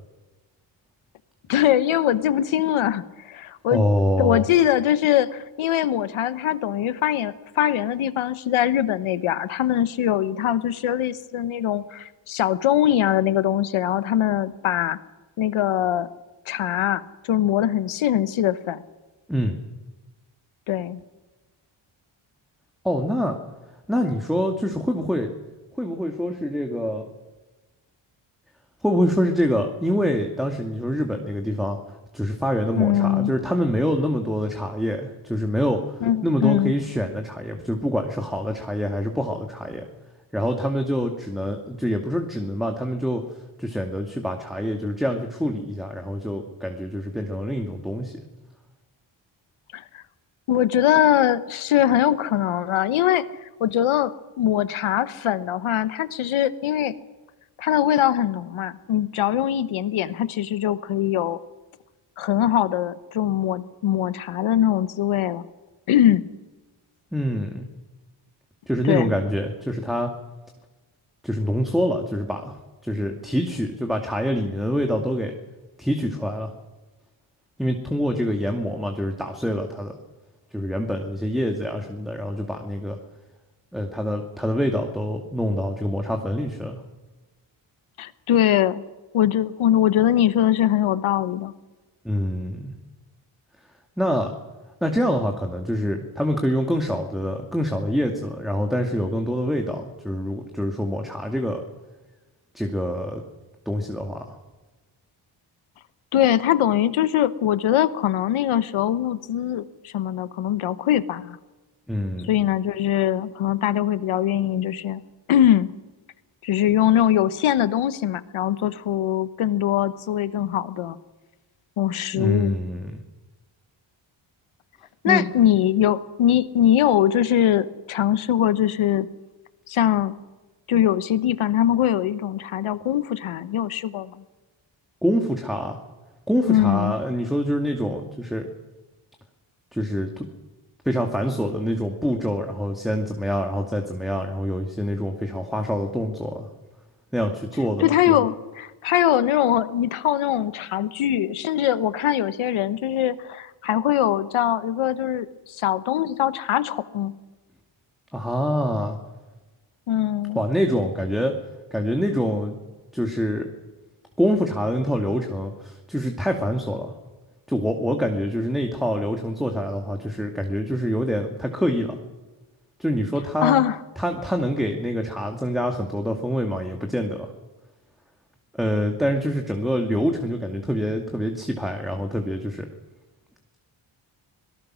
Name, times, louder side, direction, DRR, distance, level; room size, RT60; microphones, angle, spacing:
voice 1, 1.5-3.8 4.2-15.0 15.4-16.1 16.5-17.0 17.3-18.8 20.7-21.0 32.8-33.3 36.0-36.7 49.7-50.0 50.5-54.1 54.4-56.9 57.6-61.4 62.2-65.5 65.9-66.2 68.8-69.1 88.0-88.8 89.1-91.5 106.1-111.4 112.2-115.0 115.3-115.7 116.4-121.0 121.8-122.6 125.0-129.1 129.7-130.1 130.7-134.1 136.5-136.9 147.8-157.1 159.9-160.4 173.4-173.8, left 11 dB, 85° left, 14 dB, 1.1 m, -22 dB
voice 2, 3.7-4.4 19.3-19.6 22.8-23.4 23.9-25.3 25.8-27.1 28.8-31.8 32.1-39.9 40.3-43.2 43.6-48.2 67.1-67.7 68.7-70.1 71.2-72.6 72.8-75.4 75.8-76.5 77.6-80.0 80.5-83.0 83.7-86.8 92.0-92.7 94.0-94.3 94.8-101.6 102.5-103.2 103.7-104.4 111.9-112.3 122.1-123.0 125.1-125.2 135.0-135.8 136.3-138.5 139.7-140.3 140.9-146.5 147.1-148.2 158.1-159.0 160.3-161.4 161.7-162.6 162.9-163.5 164.2-166.9 167.5-172.0 172.8-173.5 174.0-177.3 178.5-182.7, equal, ahead, 3 dB, 2.3 m, -25 dB
26.0 x 18.0 x 6.3 m, 1.2 s
cardioid pair, 70°, 48 cm